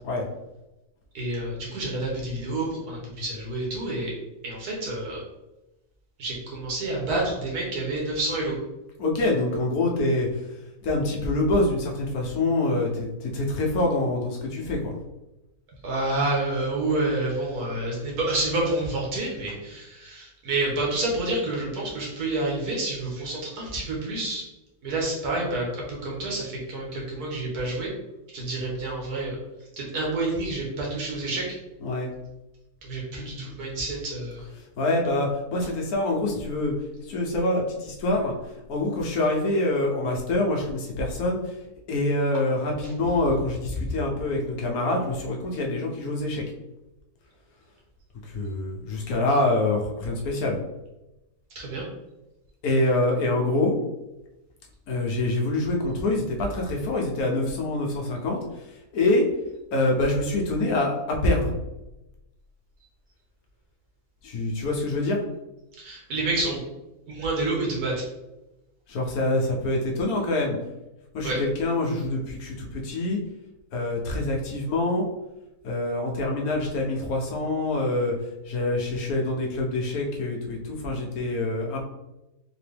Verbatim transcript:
Ouais. Et heu, du coup, j'ai regardé un peu des vidéos pour apprendre un peu plus à jouer et tout et et en fait, heu, j'ai commencé à battre des mecs qui avaient neuf cents Elo. Ok, donc en gros, t'es es un petit peu le boss d'une certaine façon, euh, t'es t'es- t'es très fort dans, dans ce que tu fais, quoi. Ah, heu, ouais, bon, heu, ce n'est pas c'est pas pour me vanter, mais mais bah, tout ça pour dire que je pense que je peux y arriver si je me concentre un petit peu plus. Mais là, c'est pareil, bah, un peu comme toi, ça fait quand même quelques mois que j'y ai pas joué. Je te dirais bien en vrai, heu, peut-être un mois et demi que j'ai pas touché aux échecs, Ouais. donc j'ai plus du tout le mindset, heu Ouais, bah, moi c'était ça. En gros, si tu veux, si tu veux savoir la petite histoire, en gros, quand je suis arrivé euh, en master, moi je connaissais personne. Et euh, rapidement, euh, quand j'ai discuté un peu avec nos camarades, je me suis rendu compte qu'il y a des gens qui jouent aux échecs. Donc euh, jusqu'à là, euh, rien de spécial. très bien. Et, euh, et en gros, euh, j'ai j'ai voulu jouer contre eux, ils étaient pas très très forts, ils étaient à neuf cents, neuf cent cinquante. Et euh, bah, je me suis étonné à, à perdre. Tu, tu vois ce que je veux dire? Les mecs sont moins d'élo mais te battent. Genre ça, ça peut être étonnant quand même. Moi je suis Ouais. quelqu'un, moi je joue depuis que je suis tout petit, euh, très activement. Euh, en terminale j'étais à mille trois cents, euh, j'ai- je suis allé dans des clubs d'échecs et tout et tout. Enfin j'étais euh, un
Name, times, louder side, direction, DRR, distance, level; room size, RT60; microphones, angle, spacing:
voice 1, 1.1-4.1 4.4-5.2 6.2-8.6 15.8-24.4 24.8-27.9 28.3-29.4 29.8-31.4 32.8-34.5 51.6-51.8 65.8-66.6 67.1-68.0 71.2-71.4, right 2 dB, 80° right, -2 dB, 1.7 m, -28 dB
voice 2, 9.0-10.3 10.8-14.9 31.8-32.1 34.8-36.8 37.1-38.3 38.7-41.6 41.9-46.4 48.3-50.6 52.6-53.7 54.9-58.4 58.9-59.2 59.7-61.6 64.2-65.2 68.9-70.6 71.1-73.2 73.7-75.1 75.6-78.1 78.5-81.8, left 2 dB, 75° left, 0 dB, 1.3 m, -25 dB
4.2 x 2.9 x 3.3 m, 0.98 s
omnidirectional pair, 1.6 m